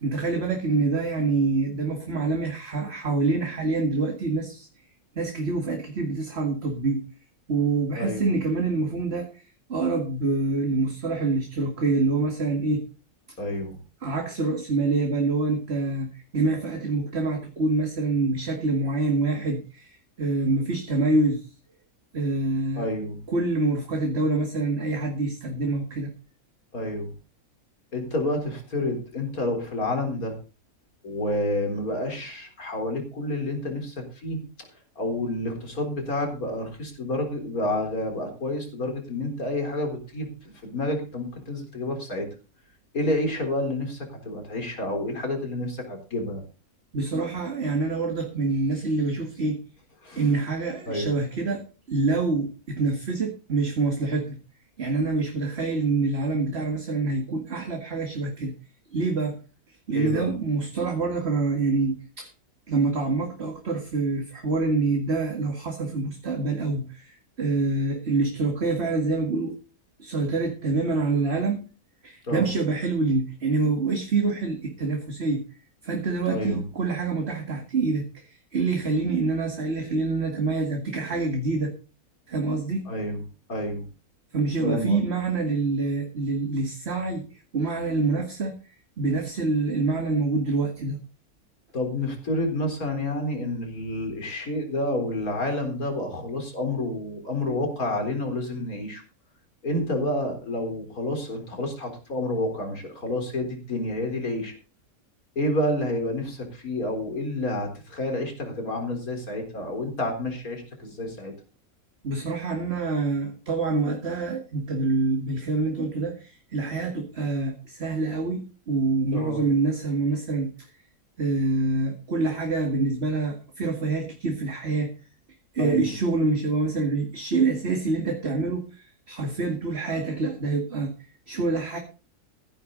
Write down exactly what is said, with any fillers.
انت خلي بالك ان ده يعني ده مفهوم عالمي ح- حوالينا حاليا دلوقتي. الناس ناس كتير وفئات كتير بتسعى للتطبيق. وبحس ايوه، ان كمان المفهوم ده اقرب آه، لمصطلح الاشتراكية، اللي هو مثلا ايه، ايوه، عكس الرأسمالية بقى، اللي هو انت جميع فئات المجتمع تكون مثلا بشكل معين واحد، آه، مفيش تميز، آه، ايوه، كل مرافقات الدولة مثلا اي حد يستخدمها وكده. ايوه. انت بقى تفترض انت لو في العالم ده ومبقاش حواليك كل اللي انت نفسك فيه، او الاقتصاد بتاعك بقى رخيص لدرجة بقى, بقى كويس لدرجة ان انت اي حاجة بتيجي في دماغك انت ممكن تنزل تجيبها في ساعتها. ايه العيشة بقى اللي نفسك هتبقى تعيشها، او ايه الحاجات اللي نفسك هتجيبها؟ بصراحة يعني انا برضك من الناس اللي بشوف ايه، ان حاجة ايوه، شبه كده لو اتنفذت مش في مصلحتنا. يعني انا مش متخيل ان العالم بتاعنا مثلا هيكون احلى بحاجة شبه كده. ليه بقى؟ ليه لان ده بقى؟ مصطلح برضك انا يعني لما تعمقت اكتر في في حوار ان ده لو حصل في المستقبل، او آه، الاشتراكيه فعلا زي ما بيقولوا سيطرت تماما على العالم، ده مش اه، هيبقى حلو لينا، لان ما بيبقاش فيه روح التنافسيه. فانت دلوقتي ايوه، كل حاجه متاحه تحت ايدك. ايه اللي يخليني ان انا اسعى؟ ايه اللي يخليني ان انا اتميز ابتكر حاجه جديده؟ فاهم قصدي؟ ايوه، ايوه، فمش هيبقى فاهم فيه قصدك. معنى لل... لل... للسعي ومعنى للمنافسه بنفس المعنى الموجود دلوقتي ده. طب نفترض مثلا يعني ان ال- الشيء ده او العالم ده بقى خلاص امره امر واقع علينا ولازم نعيشه. انت بقى لو خلاص انت خلاص اتحطيت في امر واقع، مش خلاص هي دي الدنيا هي دي العيشة، ايه بقى اللي هيبقى نفسك فيه، او ايه اللي هتتخيل عيشتك هتبقى عاملة ازاي ساعتها، او انت هتمشي عيشتك ازاي ساعتها؟ بصراحة إن أنا طبعا وقتها أنت بال- بالكلام اللي أنت قلته ده، الحياة تبقى سهلة قوي، ومعظم اه، الناس هم مثلا آه، كل حاجة بالنسبة لها في رفاهيات كتير في الحياة. آه، ايوه، الشغل مش هيبقى مثلا الشيء الأساسي اللي أنت بتعمله حرفيا طول حياتك، لا ده هيبقى الشغل ده حاجة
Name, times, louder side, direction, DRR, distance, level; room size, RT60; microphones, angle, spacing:
voice 1, 0.0-4.7 5.2-7.0 7.5-9.4 9.7-12.8 14.0-16.1 16.3-21.4 22.1-22.9 23.3-26.1 46.9-49.6 50.2-51.6 51.9-54.4 54.8-58.5 58.9-59.4 59.9-62.3 62.7-69.6 70.0-71.6 72.0-75.4 75.8-81.7 82.3-82.9 84.3-88.5 89.0-91.0 112.0-120.7 121.2-124.9 125.5-130.9 131.3-131.8, right 3 dB, 40° right, 3 dB, 2.2 m, -26 dB
voice 2, 7.9-8.3 13.4-13.8 22.7-23.2 26.7-27.1 27.9-30.4 31.0-34.4 35.0-42.3 42.9-46.4 50.0-50.2 50.9-51.1 59.9-60.3 72.2-72.5 76.3-76.6 82.9-83.2 83.5-83.9 84.6-85.0 91.7-99.0 99.6-104.5 105.4-111.3 119.1-119.4 125.6-125.9, left 1 dB, 65° left, 4 dB, 4.4 m, -29 dB
15.5 x 10.5 x 3.9 m, 0.33 s
omnidirectional pair, 1.6 m